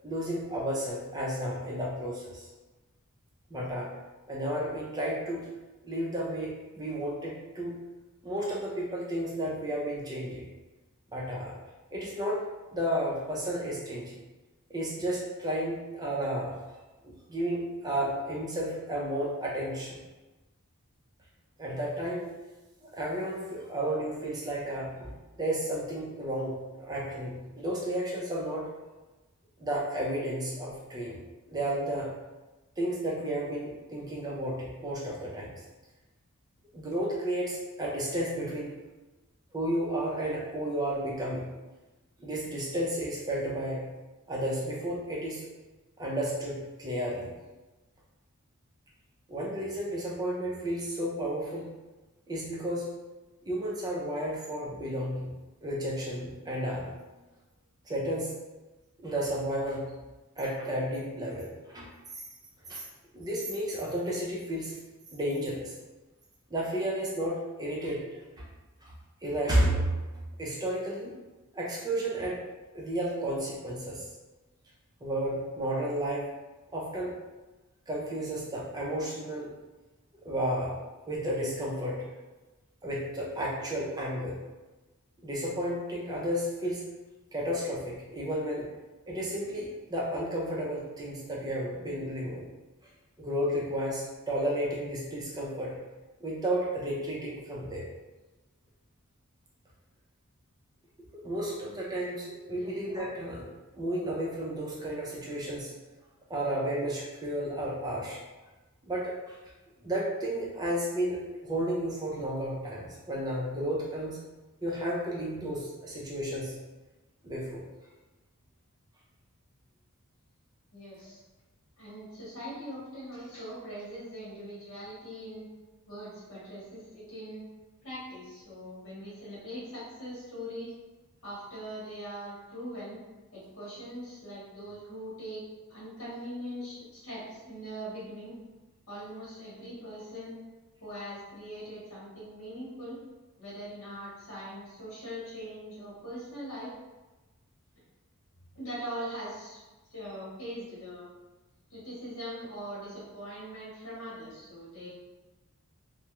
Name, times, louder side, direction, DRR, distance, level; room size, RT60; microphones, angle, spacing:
voice 1, 0.0-2.5 3.5-3.9 4.3-5.5 5.8-7.8 8.2-10.5 11.1-11.5 11.9-12.4 12.7-14.1 14.7-16.5 17.0-20.0 21.6-22.3 22.8-28.7 29.6-31.2 31.5-32.1 32.8-35.5 36.7-38.7 39.5-41.5 42.2-43.9 44.3-45.5 46.0-47.4 49.3-51.7 52.3-52.9 53.4-55.3 55.6-56.9 57.9-58.3 59.0-59.9 60.4-61.9 62.1-62.2 62.7-62.8 63.1-64.8 65.1-65.7 66.5-68.5 68.8-68.9 69.2-70.0 70.4-71.1 71.5-72.4 72.7-74.1 75.0-76.3 76.7-77.1 77.9-79.5 80.2-80.7 81.1-82.1 82.8-84.4 85.2-86.9 87.3-88.7 89.1-92.5 93.2-95.8 96.2-97.9 101.2-103.5 103.8-105.7 106.3-108.2 108.8-109.3 109.8-114.2 114.6-116.6 117.2-117.6, right 1 dB, 20° right, -4 dB, 0.4 m, -32 dB
voice 2, 120.7-121.2 121.8-125.5 125.9-127.4 127.8-130.7 131.2-133.0 133.3-135.4 135.7-138.3 138.9-140.3 140.8-143.0 143.4-146.7 148.5-149.6 149.9-151.1 151.7-154.9, equal, 65° left, -8 dB, 1.0 m, -41 dB
2.3 x 2.0 x 2.9 m, 1.1 s
head